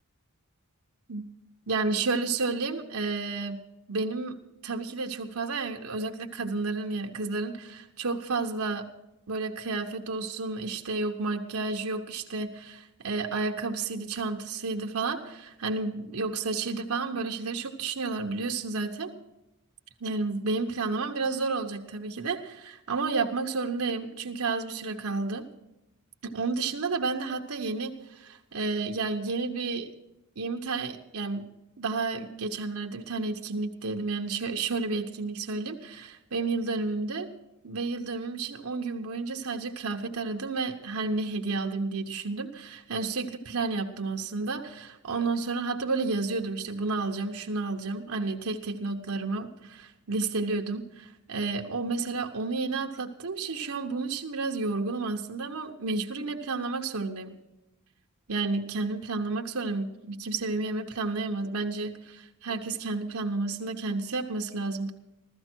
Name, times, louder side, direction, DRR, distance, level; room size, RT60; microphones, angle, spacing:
voice 1, 1.7-3.6 3.9-4.3 4.6-8.9 9.3-19.1 20.0-25.5 26.2-29.9 30.4-31.5 31.8-37.3 37.6-57.3 58.3-64.9, right 3 dB, 75° right, 3 dB, 1.0 m, -31 dB
15.0 x 14.0 x 4.5 m, 0.91 s
head